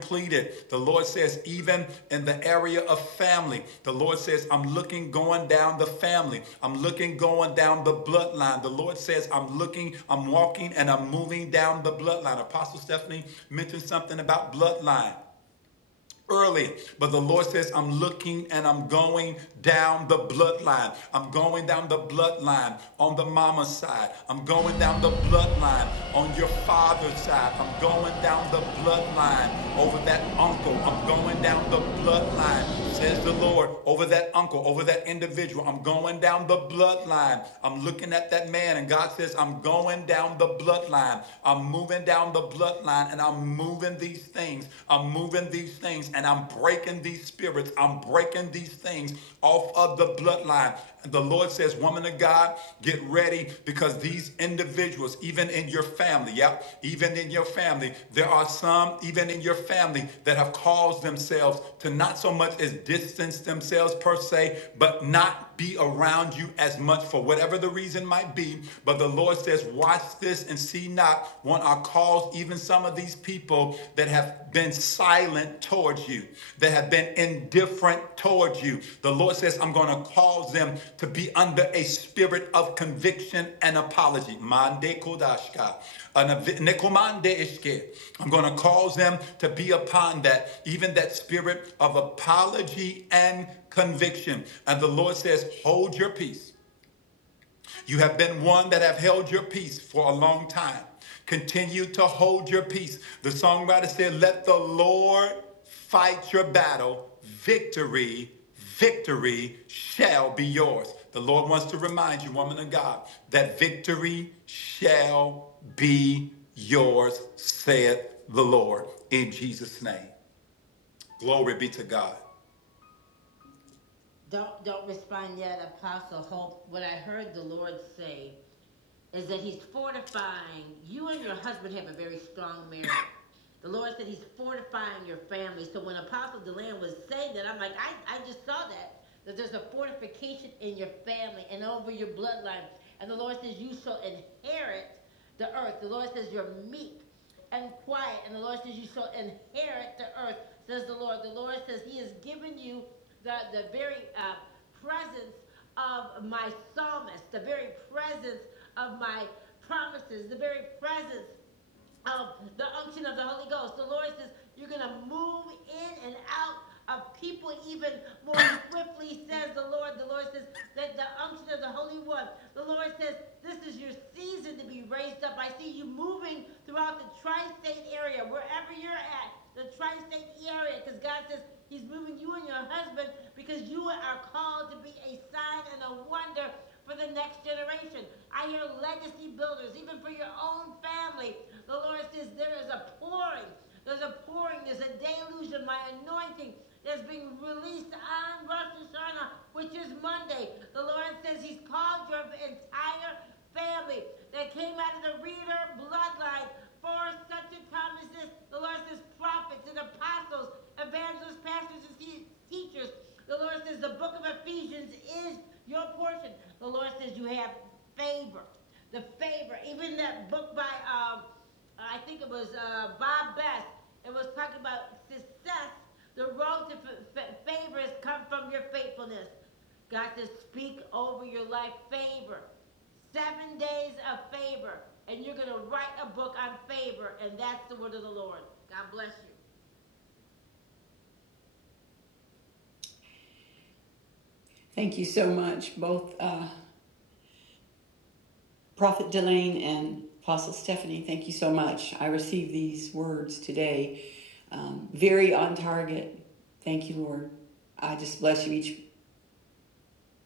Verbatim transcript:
completed. The Lord says, even in the area of family, the Lord says, I'm looking going down the family. I'm looking going down the bloodline. The Lord says, I'm looking, I'm walking, and I'm moving down the bloodline. Apostle Stephanie mentioned something about bloodline early, but the Lord says, I'm looking and I'm going down the bloodline. I'm going down the bloodline on the mama side. I'm going down the bloodline on your father's side. I'm going down the bloodline over that uncle. I'm going down the bloodline, says the Lord, over that uncle, over that individual. I'm going down the bloodline. I'm looking at that man, and God says, I'm going down the bloodline. I'm moving down the bloodline, and I'm moving these things. I'm moving these things, and I'm breaking these spirits. I'm breaking these things off of the bloodline. And the Lord says, woman of God, get ready, because these individuals, even in your family, yeah, even in your family, there are some, even in your family, that have caused themselves to not so much as distance themselves per se, but not be around you as much for whatever the reason might be. But the Lord says, watch this and see not what I cause even some of these people that have been silent towards you, that have been indifferent towards you. The Lord says, I'm going to cause them to be under a spirit of conviction and apology. Mande kodashka. I'm going to cause them to be upon that, even that spirit of apology and conviction. And the Lord says, hold your peace. You have been one that have held your peace for a long time. Continue to hold your peace. The songwriter said, let the Lord fight your battle. Victory, victory shall be yours. The Lord wants to remind you, woman of God, that victory shall be yours, saith the Lord, in Jesus' name. Glory be to God. Don't don't respond yet, Apostle Hope. What I heard the Lord say is that he's fortifying. You and your husband have a very strong marriage. The Lord said he's fortifying your family. So when Apostle Deland was saying that, I'm like, I, I just saw that, that there's a fortification in your family and over your bloodline. And the Lord says you shall inherit the earth. The Lord says you're meek and quiet. And the Lord says you shall inherit the earth, says the Lord. The Lord says he has given you the, the very uh, presence of my psalmist, the very presence of my promises, the very presence of the unction of the Holy Ghost. The Lord says you're going to move in and out of people even more swiftly, says the Lord. The Lord says that the unction of the Holy One. The Lord says this is your season to be raised up. I see you moving throughout the tri-state area, wherever you're at, the tri-state area, because God says he's moving you and your husband because you are called to be a sign and a wonder for the next generation. I hear legacy builders, even for your own family. The Lord says there is a pouring. There's a pouring. There's a deluge of my anointing that's being released on Rosh Hashanah, which is Monday. The Lord says he's called your entire family that came out of the Reader bloodline for such a time as this. The Lord says prophets and apostles, evangelists, pastors, and teachers. The Lord says the book of Ephesians is your portion. The Lord says you have favor. The favor. Even that book by, um, I think it was uh, Bob Best, it was talking about success. The road to f- favor has come from your faithfulness. God says speak over your life favor. Seven days of favor. And you're going to write a book on favor. And that's the word of the Lord. God bless you. Thank you so much, both uh, Prophet Delane and Apostle Stephanie. Thank you so much. I received these words today. Um, very on target. Thank you, Lord. I just bless you each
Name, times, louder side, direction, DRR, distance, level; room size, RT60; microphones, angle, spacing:
voice 1, 0.0-15.1 16.3-50.7 51.0-96.5 97.7-105.4 105.7-108.3 108.6-110.9 111.1-113.0 113.3-116.3 116.6-118.0 118.3-118.8 119.1-120.1 121.1-122.2 132.8-133.0 168.3-168.6, left 5 dB, 70° left, 12 dB, 0.5 m, -24 dB
sound 1, 24.6-33.5, left 1 dB, 25° left, 0.7 m, -29 dB
voice 2, 124.3-128.3 129.1-133.0 133.6-138.9 139.3-144.8 145.4-146.9 147.5-152.8 153.2-154.4 154.7-161.3 162.0-173.1 173.4-179.3 179.5-181.4 181.7-186.5 186.9-196.5 196.8-199.3 199.5-204.0 204.3-210.5 210.8-212.2 212.5-212.9 213.3-215.4 215.7-218.4 218.9-221.2 221.8-223.6 224.0-225.7 226.2-229.3 229.9-232.4 233.1-234.8 235.1-238.4 238.7-239.3, right 2 dB, 65° right, 6 dB, 0.8 m, -36 dB
voice 3, 244.8-246.6 248.8-256.1 256.6-257.3 257.8-258.7, right 2 dB, 30° right, 6 dB, 0.7 m, -29 dB
5.1 x 4.9 x 5.4 m, 0.73 s
head